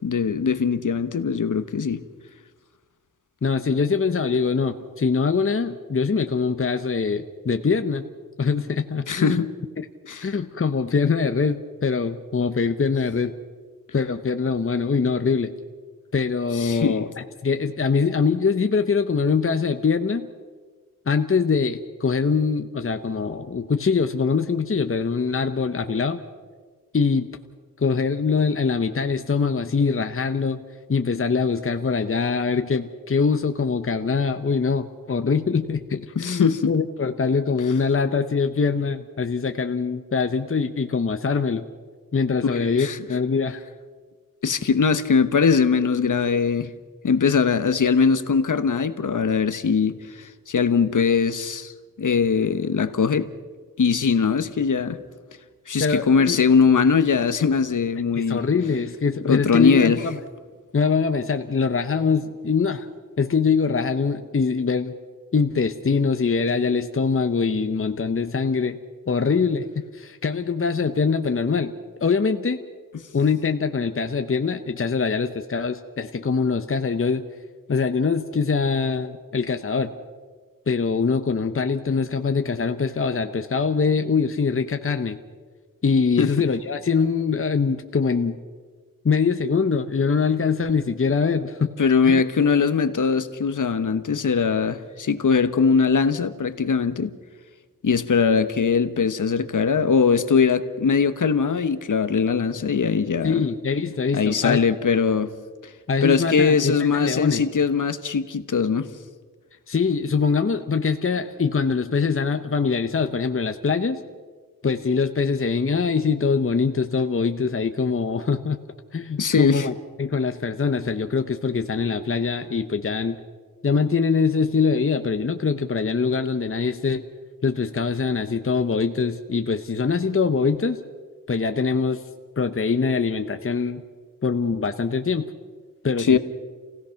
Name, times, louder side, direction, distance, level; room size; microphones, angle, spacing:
voice 1, 0.0-2.0 9.1-9.5 10.1-10.3 16.6-17.1 36.1-36.7 42.4-43.0 44.4-46.7 47.0-51.7 52.0-53.3 53.8-55.0 55.7-58.4 59.2-60.0 86.2-86.3 91.8-97.1 97.8-103.4 104.1-105.3 106.0-108.9 119.2-119.7 136.0-136.2, left 5 dB, 65° left, 1.3 m, -21 dB
voice 2, 3.4-8.1 8.4-9.4 9.8-9.9 10.2-13.3 13.9-15.5 16.1-17.1 17.4-20.3 21.1-26.2 26.9-27.3 27.8-30.6 30.9-41.6 42.1-43.6 55.8-56.4 58.2-60.2 60.7-62.9 63.2-64.9 65.3-68.8 69.1-71.7 72.0-72.6 73.1-77.3 77.7-79.9 80.7-85.2 85.8-88.4 89.0-91.7 92.0-92.2 103.2-104.6 105.9-107.4 109.7-114.0 114.6-118.6 118.9-119.7 120.0-123.2 123.6-127.0 127.4-130.8 131.3-132.0 132.4-133.8 134.2-135.3 135.8-136.2, left 5 dB, 40° left, 1.0 m, -23 dB
28.0 x 17.0 x 5.9 m
cardioid pair, 70°, 34 cm